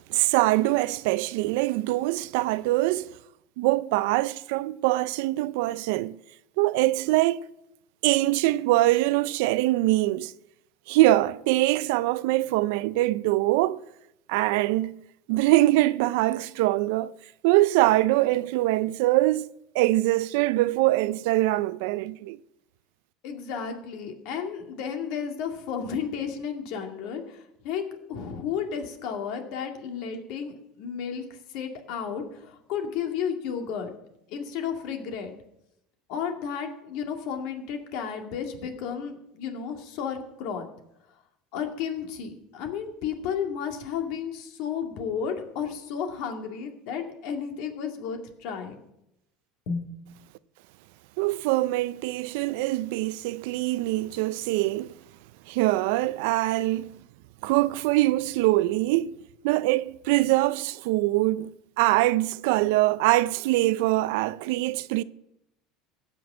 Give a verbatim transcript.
Sardo especially, like those starters were passed from person to person. No, it's like ancient version of sharing memes. Here, take some of my fermented dough and bring it back stronger. Those Sardo influencers existed before Instagram apparently. Exactly. And then there's the fermentation in general. Like, who discovered that letting milk sit out could give you yogurt instead of regret? Or that, you know, fermented cabbage become, you know, sauerkraut or kimchi. I mean, people must have been so bored or so hungry that anything was worth trying. No, fermentation is basically nature saying, here, I'll cook for you slowly. No, it preserves food, adds color, adds flavor, uh, creates pre.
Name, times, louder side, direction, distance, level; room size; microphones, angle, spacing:
voice 1, 0.1-3.1 3.6-6.2 6.6-7.4 8.0-10.3 10.9-13.8 14.3-15.0 15.3-17.1 17.4-19.5 19.7-22.4 51.2-54.9 55.5-56.9 57.4-59.1 59.4-61.5 61.8-65.0, right 17 dB, 75° right, 0.4 m, -23 dB
voice 2, 23.2-27.8 28.1-33.9 34.3-35.3 36.1-40.7 41.5-48.8 49.7-49.9, left 7 dB, 65° left, 2.3 m, -33 dB
15.5 x 6.2 x 7.7 m
supercardioid pair, 130°, 0 cm